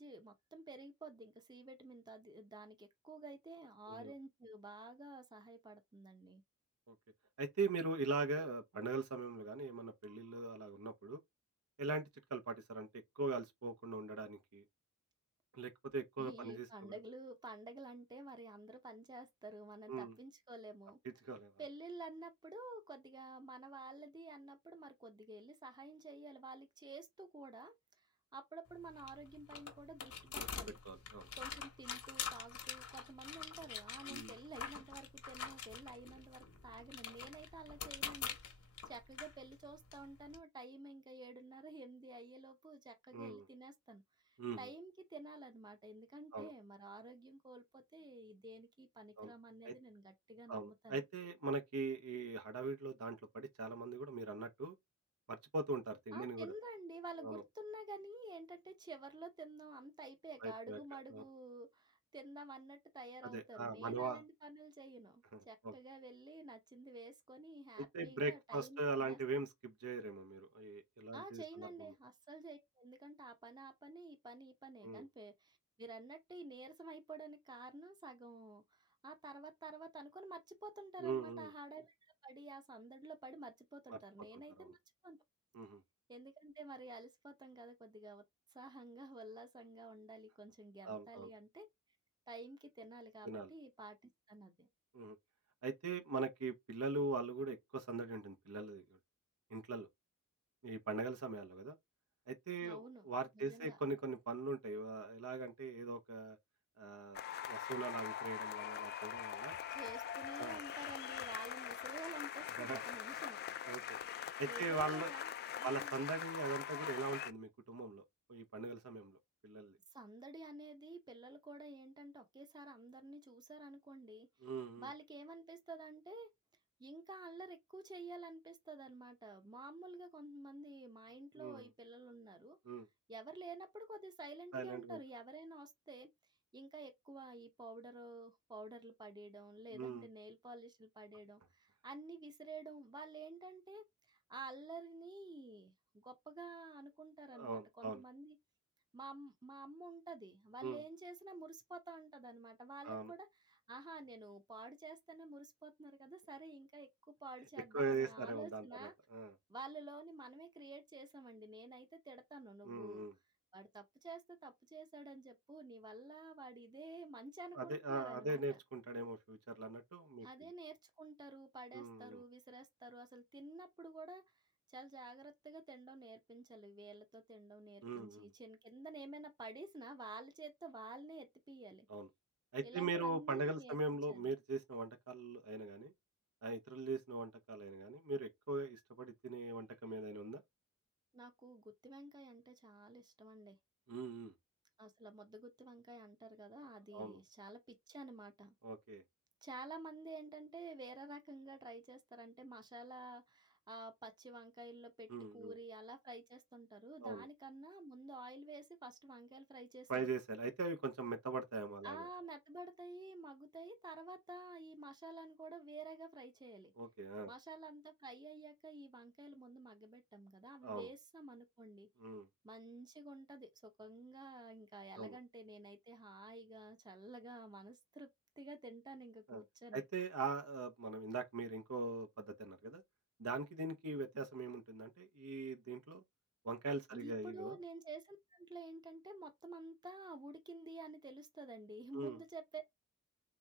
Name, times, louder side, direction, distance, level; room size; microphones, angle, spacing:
voice 1, 0.0-6.4 16.2-21.0 21.6-27.7 28.3-30.8 31.4-38.4 38.9-51.0 56.1-69.4 71.1-81.9 82.2-84.8 85.0-85.2 86.1-88.2 88.5-91.7 92.3-94.7 102.6-103.1 103.3-103.8 109.7-113.4 114.4-115.3 115.6-116.0 119.9-124.3 124.8-126.3 126.8-132.6 133.1-136.1 136.5-148.4 148.9-158.9 159.5-163.0 163.5-168.6 170.2-174.2 174.7-181.9 182.6-183.8 184.1-184.3 191.1-193.6 194.8-198.5 199.4-205.1 205.3-210.1 211.8-216.7 217.3-221.9 222.4-228.1 228.4-229.8 236.9-242.7, right 2 dB, 20° right, 0.6 m, -52 dB
voice 2, 7.4-11.2 11.8-12.9 13.2-14.6 15.5-16.9 19.9-20.1 21.2-21.5 30.4-30.5 30.8-31.3 34.1-34.3 43.1-43.4 44.4-44.7 46.3-46.5 49.2-49.3 49.6-49.7 50.5-54.8 55.3-56.5 57.2-57.4 60.4-60.8 61.1-61.2 63.2-64.2 65.3-65.4 65.6-65.7 67.8-71.9 74.8-75.0 81.0-81.5 83.9-84.0 84.3-84.7 85.5-85.8 90.8-91.3 93.2-93.5 94.9-95.2 95.6-98.8 99.5-99.9 100.6-101.8 102.3-106.4 106.8-109.6 110.4-110.6 112.6-112.8 113.6-113.8 114.2-115.1 115.6-118.0 118.3-119.7 124.4-124.9 131.4-131.6 132.6-132.9 134.5-135.0 139.7-140.1 147.3-148.0 150.6-150.8 152.8-153.1 157.7-159.3 162.6-163.1 167.6-170.3 171.7-172.2 177.8-178.3 181.9-182.1 182.5-185.9 186.4-190.4 193.9-194.3 196.9-197.2 198.6-199.0 205.1-205.5 207.0-207.3 209.9-212.1 216.8-217.3 220.6-220.9 222.0-222.3 225.0-225.2 229.3-229.4 229.7-232.8 233.2-236.0 236.4-237.6 241.9-242.2, right 3 dB, 80° right, 0.8 m, -41 dB
sound 1, 28.7-40.4, left 7 dB, 75° left, 1.0 m, -47 dB
sound 2, 107.1-117.3, left 10 dB, 45° left, 0.3 m, -43 dB
3.6 x 3.0 x 3.3 m
head